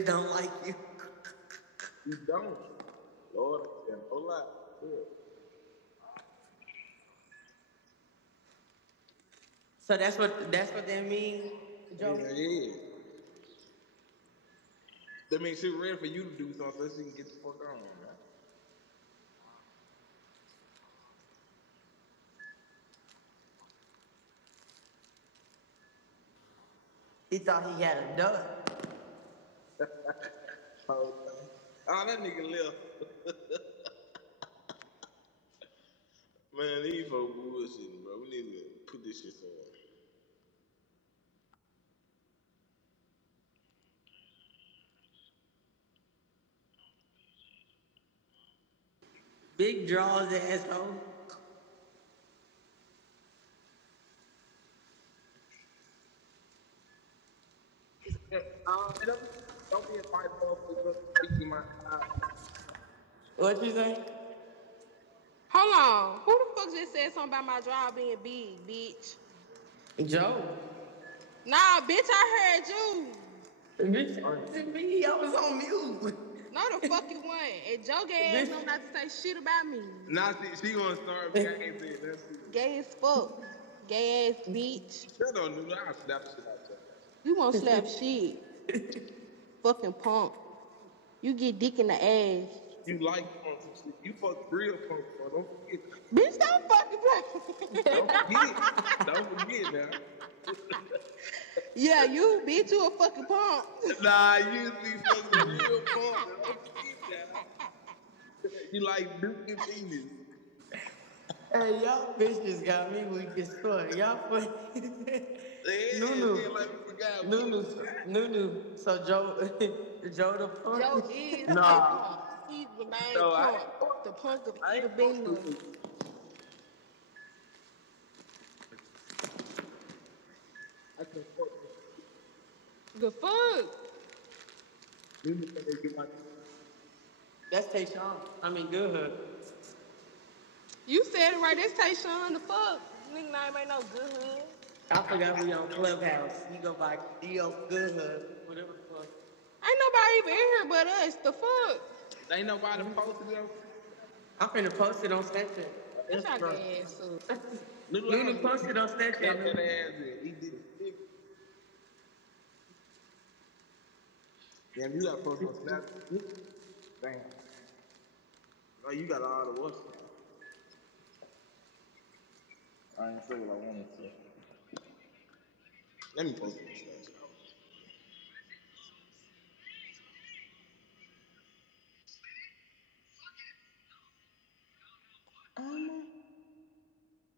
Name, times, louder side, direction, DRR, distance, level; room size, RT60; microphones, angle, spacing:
voice 1, 0.0-1.9 7.3-7.4 9.9-11.5 11.9-12.2 15.1-15.2 22.4-22.5 27.3-28.5 28.8-28.9 49.6-51.0 51.3-51.4 58.9-59.0 60.8-60.9 62.5-62.7 63.3-64.0 68.9-70.5 71.0-71.5 73.8-76.1 78.2-78.5 81.3-81.5 83.4-83.5 84.5-84.6 87.5-87.8 88.7-89.0 97.7-98.2 105.3-105.6 108.2-108.4 110.7-111.2 111.5-115.6 115.9-116.4 117.2-118.6 118.9-119.7 120.0-121.0 121.5-121.6 122.8-123.0 126.0-126.2 127.2-127.3 128.3-128.4 128.7-130.0 130.5-130.7 134.3-134.6 135.1-135.2 136.5-136.7 137.4-139.1 139.5-140.9 141.5-141.6 142.4-142.6 142.9-148.2 148.5-149.1 150.3-150.7 152.2-152.3 152.7-152.9 154.0-155.7 157.0-159.6 165.4-165.5 170.4-170.5, right 3 dB, 60° right, 10 dB, 1.0 m, -32 dB
voice 2, 2.0-2.6 3.3-4.5 4.8-5.1 6.0-6.2 6.7-6.9 11.4-11.7 12.0-12.8 15.3-18.2 19.4-19.6 29.8-30.1 30.9-31.5 31.9-32.7 33.0-33.9 34.7-34.8 36.5-39.7 44.1-44.2 58.0-58.5 59.0-59.2 59.7-60.9 61.4-62.0 74.2-74.7 80.1-82.6 85.2-86.8 92.9-95.8 97.9-98.5 99.1-100.0 100.5-101.0 101.6-101.7 102.0-102.1 103.9-107.4 108.4-110.1 113.5-113.6 115.6-117.6 117.8-118.0 121.5-122.0 123.1-124.0 124.6-125.6 131.0-131.5 135.2-136.1 145.1-145.5 145.7-145.8 152.2-153.5 154.0-154.1 155.9-156.7 157.9-158.5 159.2-160.9 164.8-165.8 166.1-166.2 167.0-167.3 168.8-170.1 172.9-174.4 174.7-174.8 176.0-179.0 179.6-180.5 181.0-181.1 182.1-182.5 183.2-183.5 184.8-185.0 185.6-186.1, left 5 dB, 75° left, 13 dB, 0.7 m, -34 dB
voice 3, 58.7-59.0 61.2-61.4 65.5-69.1 71.5-73.2 76.5-80.1 82.5-83.3 83.8-85.1 87.2-88.4 89.6-90.3 91.2-92.5 96.1-97.2 97.7-99.0 100.7-100.8 101.5-103.9 105.0-106.5 107.0-107.7 120.8-121.8 122.5-123.6 124.2-125.4 132.9-133.7 140.9-144.5 149.6-151.8 156.2-157.2, right 7 dB, 85° right, 20 dB, 0.4 m, -28 dB
21.5 x 14.5 x 8.4 m, 2.8 s
head